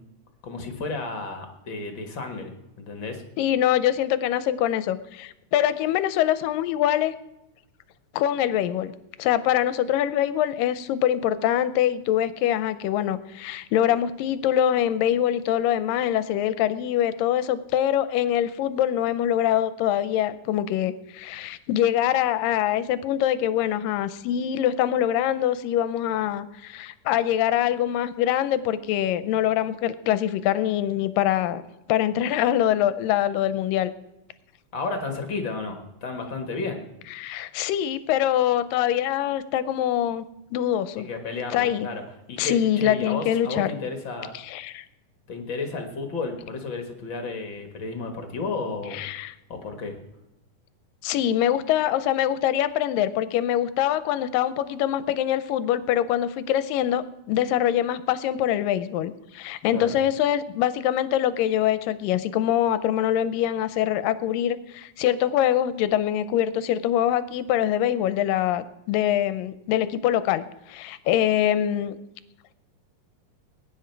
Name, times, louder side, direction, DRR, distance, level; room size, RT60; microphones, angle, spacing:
voice 1, 0.4-2.5 2.8-3.2 34.7-36.8 41.0-42.0 42.3-44.3 45.3-49.0 49.5-49.9 59.7-59.9, left 3 dB, 50° left, 5 dB, 1.6 m, -32 dB
voice 2, 3.4-7.2 8.1-8.9 9.2-31.6 31.9-33.9 37.1-40.2 40.5-41.1 41.5-41.9 42.4-43.7 44.4-44.9 48.9-49.3 51.0-72.0, left 11 dB, 80° left, 14 dB, 2.2 m, -24 dB
21.0 x 10.0 x 4.6 m, 0.92 s
omnidirectional pair, 4.2 m